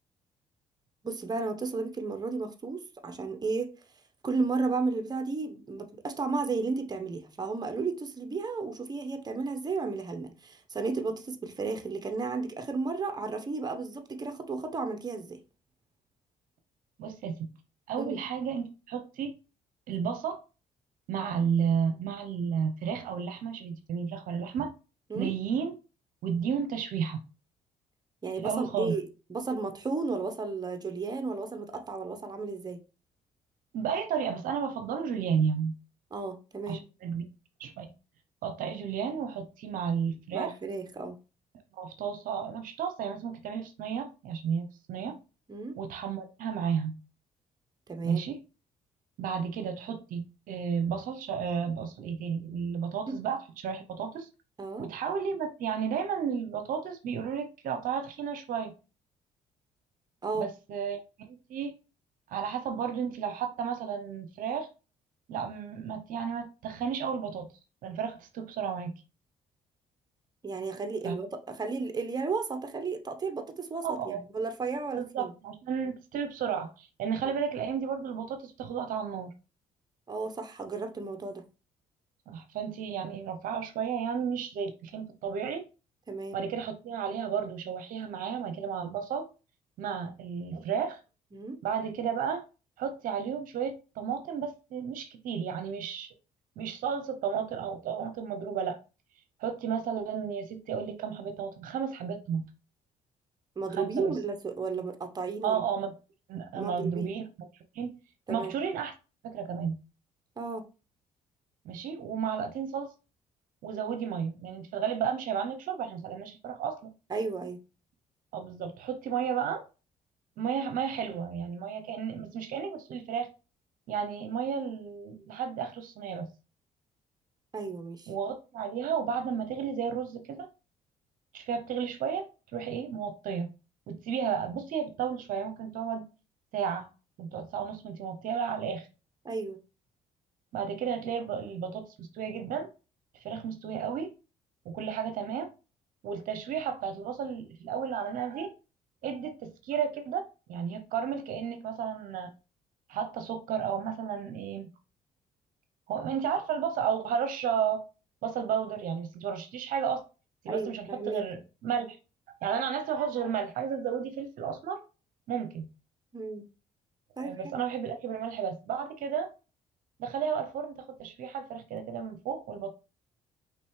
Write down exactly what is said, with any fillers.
بصي بقى، انا متصله بيك المره دي مخصوص عشان ايه؟ كل مره بعمل البتاعه دي ما بتبقاش طعمها زي اللي انت بتعمليها، فهم قالوا لي اتصلي بيها وشوفيها هي بتعملها ازاي واعمليها لنا. صينيه البطاطس بالفراخ اللي كلناها عندك اخر مره، عرفيني بقى بالظبط كده خطوه خطوه عملتيها ازاي. بصي يا ستي، اول مم. حاجه انت تحطي البصل مع ال مع الفراخ او اللحمه، شوفي انت بتعملي فراخ ولا لحمه، مم. نيين، واديهم تشويحه يعني في الاول بصل خالص. ايه؟ بصل مطحون ولا بصل جوليان ولا بصل متقطع ولا بصل عامل ازاي؟ باي طريقه، بس انا بفضله جوليان يعني، اه عشان تمام. تجميل شويه. قطعي جوليان وحطيه مع مع الفراخ، الفراخ اه. او في طاسه، لا مش طاسه يعني، بس ممكن تعملي في صينيه يعني عشان هي في الصينيه، مم. وتحمريها معاها. تمام. ماشي. بعد كده تحطي آه، بصل ش... آه، بصل ايه تاني، البطاطس بقى، تحطي شرايح البطاطس. اه. وتحاولي ما ت- يعني دايما البطاطس بيقولوا لك قطعها تخينه شويه، اه. بس آه، يعني انتي على حسب برضو، انتي لو حاطه مثلا فراخ، لا م- ما ت- يعني ما تخنيش قوي البطاطس لان الفراخ هتستوي بسرعه معاكي. يعني اخلي فاهمه. البط... اخلي ال... ال- يعني وسط، اخلي تقطيع بطاطس اه وسط يعني، اه ولا رفيعه ولا تخينه؟ بالظبط، عشان تستوي بسرعه، لان خلي اه. بالك الايام دي برضو البطاطس بتاخد وقت على النار. اه صح، جربت الموضوع ده. صح، فانتي يعني رفعها شويه، يعني مش زي التخين في الطبيعي. بعد تمام. كده حطيها عليها برضو، شوحيها معاها بعد كده مع البصل مع الفراخ. مم. بعد كده بقى حطي عليهم شوية طماطم، بس مش كتير يعني، مش مش صلصة طماطم أو طماطم مضروبة، لأ. حطي مثلا يا ستي أقول لك كام حبة طماطم، خمس حبات طماطم. خمسة مضروبين بس. ولا س... ولا متقطعين ولا اه اه مب- مضروبين؟ مضروبين مبشورين. تمام. مبشورين أحسن فكرة كمان. اه. ماشي، ومعلقتين صلصة. وزودي مية، يعني انت في الغالب بقى مش هيبقى عندك شوربة، احنا مسلقناش الفراخ أصلا. ايوه ايوه. اه بالظبط، حطي مية بقى. مية مية حلوة يعني، مية كأن بس مش كأنك بتسلقي الفراخ، يعني مية ل- لحد آخر الصينية بس. ايوه ماشي. وغطي عليها، وبعد ما تغلي زي الرز كده، تشوفيها بتغلي شوية، تروحي ايه موطية. وتسيبيها بقى، بصي هي بتطول شوية، ممكن تقعد ساعة، ممكن تقعد ساعة ونص وانتي موطية بقى على الآخر. ايوه. بعد كده هتلاقي الب- البطاطس مستوية جدا، الفراخ مستوية قوي، وكل حاجة تمام. والتشويحة بتاعت البصل اللي في الأول اللي عملناها دي ادت تسكيرة كده، يعني هي الكرمل كأنك مثلا حاطة سكر، أو مثلا ايه، هو انت عارفه البصل او هرشه بصل باودر يعني، بس انت ما رشتيش حاجه اصلا، انت بس ايوه مش هتحطي فهماكي. غير ملح. يعني انا عن نفسي ما بحطش غير ملح، عايزه تزودي فلفل اسمر ممكن. مم. طيب بس حلو. انا بحب الاكل بالملح بس. بعد كده دخليها بقى الفرن تاخد تشويحه، الفراخ كده كده من فوق والبط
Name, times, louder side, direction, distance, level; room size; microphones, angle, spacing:
voice 1, 1.0-3.7 4.2-15.4 18.0-18.2 25.1-25.4 28.2-29.0 29.3-32.8 36.1-36.8 40.3-41.2 45.5-45.7 47.9-48.2 53.1-53.2 54.6-54.9 60.2-60.5 70.4-75.3 77.2-77.3 80.1-81.4 86.1-86.4 91.3-91.6 103.6-105.6 106.6-107.1 108.3-108.5 110.4-110.6 117.1-117.6 127.5-128.1 139.2-139.6 160.5-161.2 166.1-166.5 167.2-167.4, right 4 dB, 30° right, 0.9 m, -33 dB
voice 2, 17.0-17.5 17.9-19.3 19.9-20.4 21.1-24.7 25.2-25.8 26.2-27.2 28.4-28.9 33.7-35.7 36.7-37.2 37.6-37.9 38.4-40.5 41.8-45.2 45.8-47.0 48.0-48.4 49.2-54.3 54.8-58.7 60.3-61.0 61.3-61.7 62.3-64.7 65.3-67.5 67.8-68.9 71.0-71.2 73.8-74.2 74.9-79.3 82.3-85.6 86.3-89.3 89.8-91.0 91.6-92.4 92.8-96.1 96.6-98.8 99.4-102.4 103.7-104.1 105.4-105.9 106.3-107.3 107.7-107.9 108.3-108.9 109.2-109.8 111.6-112.9 113.6-116.9 118.3-119.6 120.4-123.3 123.9-126.3 128.1-130.5 131.3-132.3 132.5-133.5 133.9-136.1 136.5-136.9 137.2-138.9 140.5-142.7 143.1-144.1 144.6-145.5 146.0-148.5 149.0-150.2 150.5-152.3 152.9-154.7 155.9-157.8 158.2-160.0 160.4-162.0 162.4-164.8 165.3-165.7 167.2-169.3 170.0-172.7, right 7 dB, 70° right, 0.7 m, -32 dB
5.2 x 3.1 x 3.2 m
supercardioid pair, 70°, 15 cm